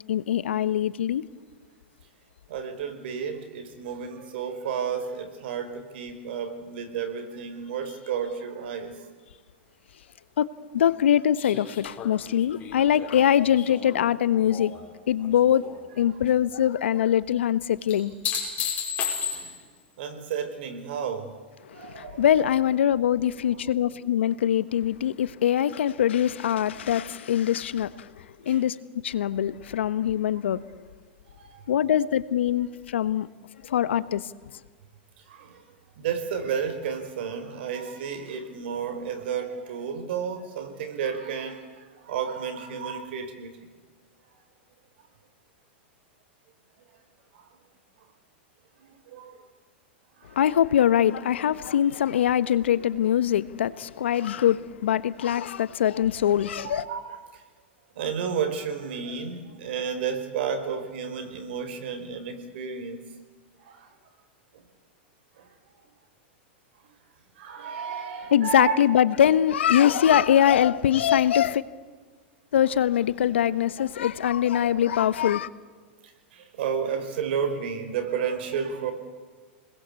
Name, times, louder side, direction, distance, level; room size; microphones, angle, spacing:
voice 1, 0.1-1.2 10.4-10.5 10.7-14.7 15.1-15.6 16.0-18.1 21.6-28.1 28.4-28.8 29.0-30.6 31.7-33.3 33.6-34.3 50.3-56.8 68.3-71.6 72.5-75.5, left 10 dB, 85° left, 1.2 m, -23 dB
voice 2, 2.5-9.0 16.0-16.1 19.3-19.6 20.0-21.4 21.7-22.3 28.4-28.6 31.4-31.7 35.2-35.7 36.0-43.7 47.3-47.5 48.8-49.5 50.2-50.4 55.3-55.4 56.6-57.4 57.9-63.0 63.6-63.9 64.5-64.6 65.4-65.5 66.8-66.9 67.4-68.8 69.8-69.9 76.3-78.9, right 7 dB, 70° right, 4.7 m, -32 dB
sound 1, 11.4-14.8 15.2-15.8 17.9-19.8 22.4-22.5, left 7 dB, 25° left, 6.4 m, -33 dB
30.0 x 21.0 x 8.4 m
hypercardioid pair, 135°, 6 cm